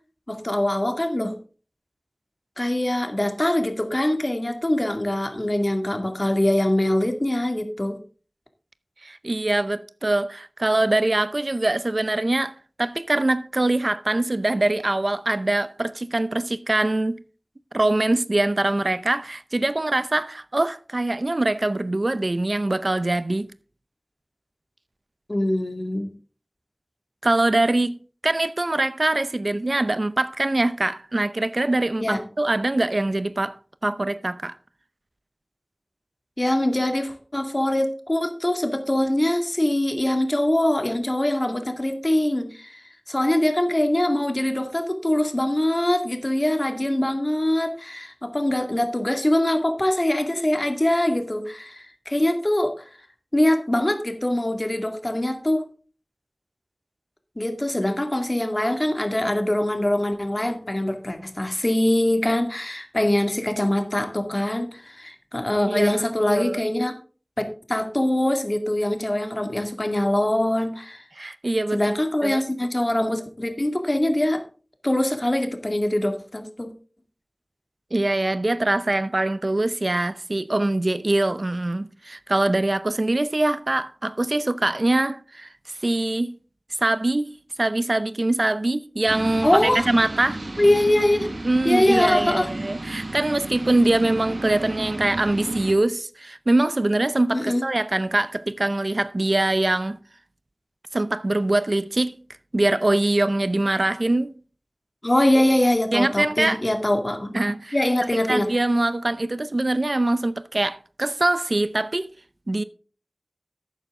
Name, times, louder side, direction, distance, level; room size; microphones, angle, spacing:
voice 1, 0.3-1.4 2.6-8.0 25.3-26.1 32.0-32.2 36.4-52.8 53.3-55.6 57.4-66.9 67.7-71.0 71.7-74.4 74.8-76.7 89.4-89.9 90.6-91.3 91.6-92.5 97.3-97.7 105.0-107.4 107.7-108.5, left 1 dB, 40° left, 2.1 m, -23 dB
voice 2, 9.0-12.5 12.8-17.2 17.7-23.5 27.2-28.0 28.2-33.6 33.8-34.5 65.7-65.9 66.4-66.6 71.2-71.8 72.2-72.4 77.9-85.5 85.8-86.4 86.8-90.4 91.4-100.0 100.9-102.2 102.5-104.3 105.9-106.6 107.3-107.7 108.3-112.1 112.5-112.6, right 2 dB, 65° right, 0.6 m, -23 dB
sound 1, 89.1-95.7, right 2 dB, 80° right, 1.8 m, -32 dB
12.0 x 9.1 x 3.7 m
wide cardioid pair, 40°, 0 cm